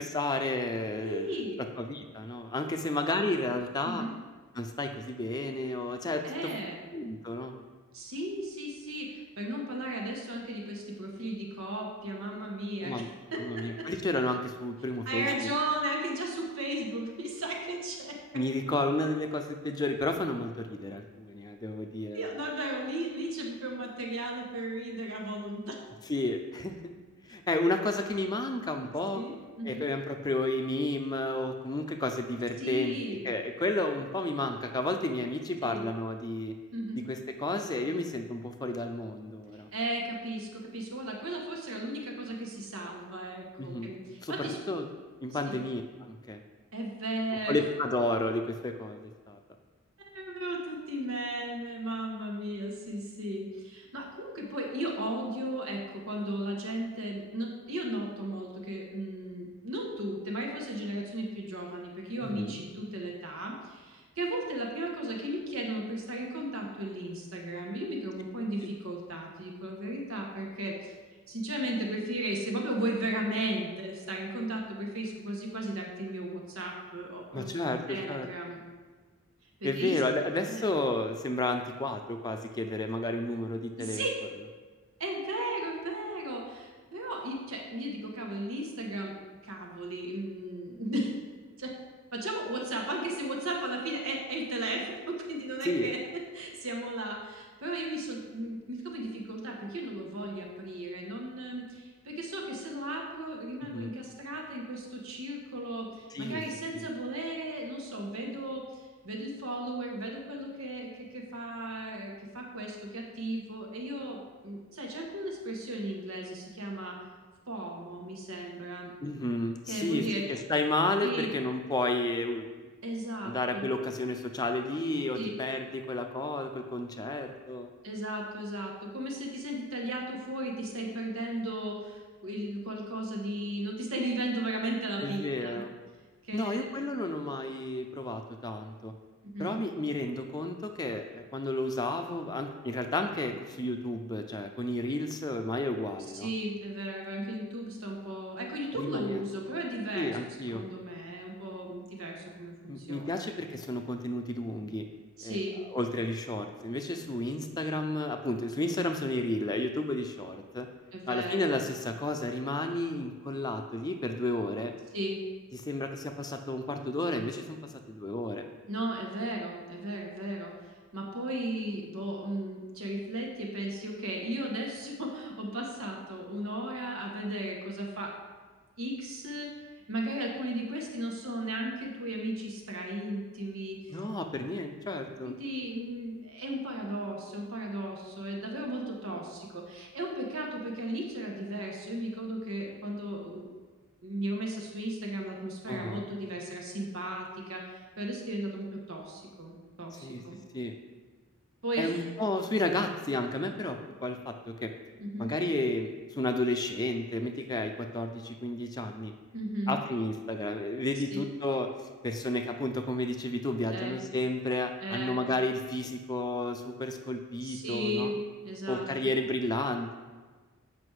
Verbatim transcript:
Pensare la tua vita, no, anche se magari in realtà Mh-mh. non stai così bene o ceh tutto Eh. finto, no? Sì, sì, sì, per non parlare adesso anche di questi profili di coppia, mamma mia. Ma mamma mia, quelli c'erano anche sul primo Hai Facebook. ragione, anche già su Facebook mi sa che c'è. Mi ricor una delle cose peggiori, però fanno molto ridere alcuni eh, devo Io dire. davvero lì lì c'è proprio materiale per ridere a volontà. Sì. Eh, una cosa che mi manca un po' Sì, è mh-mh. proprio i meme o comunque cose divertenti, Sì. che quello un po' mi manca, che a volte i miei amici Sì. parlano di di Mh-mh. queste cose e io mi sento un po' fuori dal mondo ora. Eh, capisco, capisco. Guarda, quella forse era l'unica cosa che si salva, ecco, Mh-mh. che fatti su Soprattutto in sì. pandemia anche. È Un po' vero. l'epoca d'oro di queste cose è stata. Tutti i meme, mamma mia, sì, sì. Ma comunque poi io odio, ecco, quando la gente no io noto molto che, mhmm, non tutte, magari forse generazioni più giovani, perché io ho amici Mh-mh. di tutte le età, che a volte la prima cosa che mi chiedono per stare in contatto è l'Instagram. Io mi trovo un po' in Sì. difficoltà, ti dico la verità, perché sinceramente preferirei se proprio vuoi veramente stare in contatto, preferisco quasi quasi darti il mio WhatsApp o Ma o o certo, certo. Telegram. È Perché vero, ade Instagram eh. adesso sembra antiquato quasi chiedere magari un numero di Sì! telefono. È vero, è vero. Però i ceh io dico: "Cavoli, l'Instagram cavoli, mhmm, ceh facciamo WhatsApp", anche se WhatsApp alla fine è è il telefono, quindi non è Sì. che siamo là. Però io mi son mhmm, mi trovo in difficoltà perché io non lo voglio aprire, non perché so che se lo apro rimango Mh-mh. incastrata in questo circolo, Sì, magari sì, senza sì. volere, non so, vedo vedo i follower, vedo quello che che che fa che fa questo, che è attivo e io mhmm, sai c'è anche un'espressione in inglese, si chiama FOMO mi sembra, Mh-mh. che vuol Sì, sì, che dire stai male perché sì. non puoi u andare a Esatto. quell'occasione sociale lì o ti Sì. perdi quella cosa, quel concerto. Esatto, esatto. Come se ti senti tagliato fuori, ti stai perdendo il qualcosa di non ti stai vivendo veramente la È vita, vero. No, io quello che non ho mai provato tanto, però Mh-mh. mi mi rendo conto che, ehm, quando lo usavo an in realtà anche su YouTube, cioè con i reels ormai è uguale, no? Sì, è vero, anche YouTube sta un po' ecco YouTube lo Rimane uso, però è sì, diverso anch'io. secondo me, è un po' diverso come M mi funziona. piace perché sono contenuti lunghi, ehm, Sì. oltre agli short. Invece su Instagram appunto, su Instagram sono i reel, YouTube gli short, È alla fine è la vero. stessa cosa, rimani incollato lì per due ore, Sì. ti sembra che sia passato un quarto d'ora, invece son passate due ore. No, è vero, è vero, è vero. Ma poi boh, mhmm, ceh rifletti e pensi: "Okay, io adesso ho passato un ora a vedere cosa fa X, magari alcuni di questi non sono neanche tuoi amici stra-intimi". No, per nien certo. Quindi, mhmm, è un paradosso, è un paradosso, è davvero molto tossico. È un peccato perché all'inizio era diverso. Io mi ricordo che quando, mhmm, mi ero messa su Instagram l'atmosfera era Ah-ah. molto diversa, era simpatica, però adesso è diventato proprio tossico, Sì, sì, tossico. sì. Poi È un po' sui ragazzi anche, a me preoccupa il fatto che Mh-mh. magari su un adolescente, metti che hai quattordici quindici anni, Mh-mh. apri Instagram e vedi Sì. tutto persone che appunto, come dicevi tu, viaggiano Eh, sempre, hanno eh. magari il fisico super scolpito, no, Sì, o esatto. carriere brillanti.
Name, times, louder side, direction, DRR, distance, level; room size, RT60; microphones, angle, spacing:
voice 1, 0.0-1.4 1.8-4.1 4.5-6.5 6.9-7.5 12.8-13.1 13.4-15.3 18.3-22.2 26.1-26.9 27.3-29.2 29.6-33.0 33.2-36.5 37.1-39.7 43.6-43.9 44.2-44.9 45.2-46.4 47.5-49.4 62.2-62.6 68.6-68.7 77.3-78.3 79.6-84.0 95.6-95.9 103.6-103.9 106.1-106.4 106.7-106.9 119.0-122.5 123.2-127.7 135.0-135.7 136.3-138.9 139.4-146.3 148.8-149.2 149.9-150.7 152.7-154.8 155.2-155.4 155.7-160.7 161.1-164.7 165.5-168.5 183.9-185.4 195.7-196.0 200.0-200.2 200.5-200.7 201.8-204.7 205.2-209.1 209.7-218.1 218.7-220.0, left 2 dB, 20° left, 6 dB, 0.5 m, -32 dB
voice 2, 1.0-1.6 3.8-4.1 6.2-6.8 7.9-13.0 13.3-13.9 15.1-18.2 22.1-25.8 29.1-29.9 32.6-33.3 35.6-35.8 36.7-37.1 39.7-44.6 45.3-45.6 46.7-47.5 50.0-70.9 71.3-78.6 79.6-80.0 80.5-80.7 83.8-84.1 85.0-89.2 89.4-91.1 91.6-91.7 92.1-117.0 117.5-118.9 119.7-120.2 121.0-121.3 122.8-123.7 125.1-125.3 127.8-135.6 136.2-136.7 139.3-139.6 146.1-150.2 150.5-153.3 155.2-155.6 160.9-161.6 164.9-165.2 168.7-178.1 178.8-179.5 179.9-184.0 185.2-193.5 194.0-200.4 201.6-202.0 205.0-205.3 209.3-209.8 211.1-211.2 213.7-214.0 214.8-215.2 217.4-218.2 218.4-218.9, right 1 dB, 90° right, 0 dB, 1.4 m, -36 dB
7.9 x 5.2 x 4.8 m, 1.4 s
head